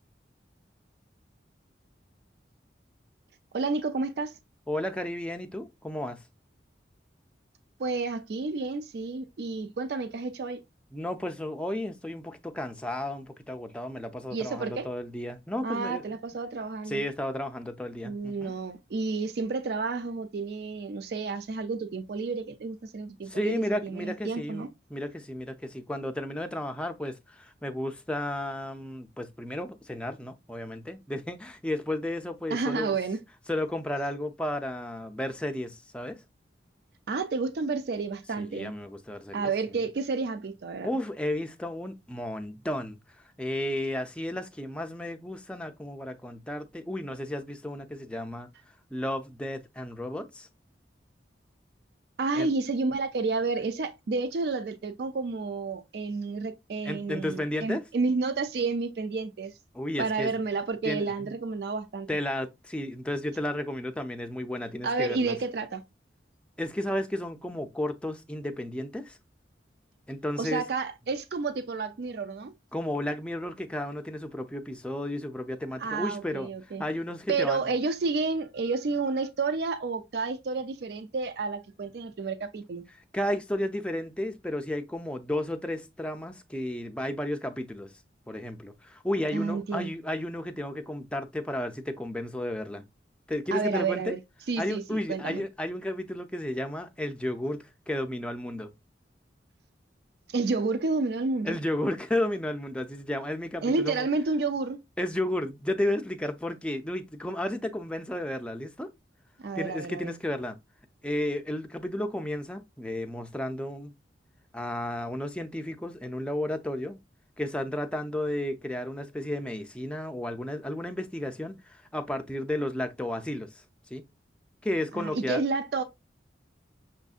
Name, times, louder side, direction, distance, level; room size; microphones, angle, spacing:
voice 1, 3.5-4.4 7.8-10.6 14.3-14.9 15.6-17.0 18.0-24.7 32.5-33.2 37.1-38.7 39.3-40.9 52.2-59.5 60.0-62.1 64.8-65.8 70.4-72.5 75.8-76.8 77.3-82.8 89.3-89.9 93.5-94.2 94.5-95.4 100.3-101.6 103.6-104.8 109.4-110.1 124.9-125.8, right 4 dB, 60° right, 0.4 m, -30 dB
voice 2, 4.7-6.2 10.9-16.0 16.9-18.5 23.3-32.9 33.5-36.2 38.4-39.5 40.8-43.0 43.4-48.5 48.9-50.5 52.4-52.5 56.8-57.8 59.7-60.3 60.8-61.3 62.1-65.3 66.6-69.2 70.1-70.6 72.7-76.5 76.8-77.6 83.1-87.9 88.3-92.8 93.3-94.2 94.6-98.7 101.4-104.1 105.0-108.9 109.6-110.6 111.0-113.9 114.5-117.0 117.4-123.6 123.9-124.0 124.6-125.4, left 1 dB, 5° left, 0.4 m, -33 dB
6.1 x 2.6 x 2.4 m
head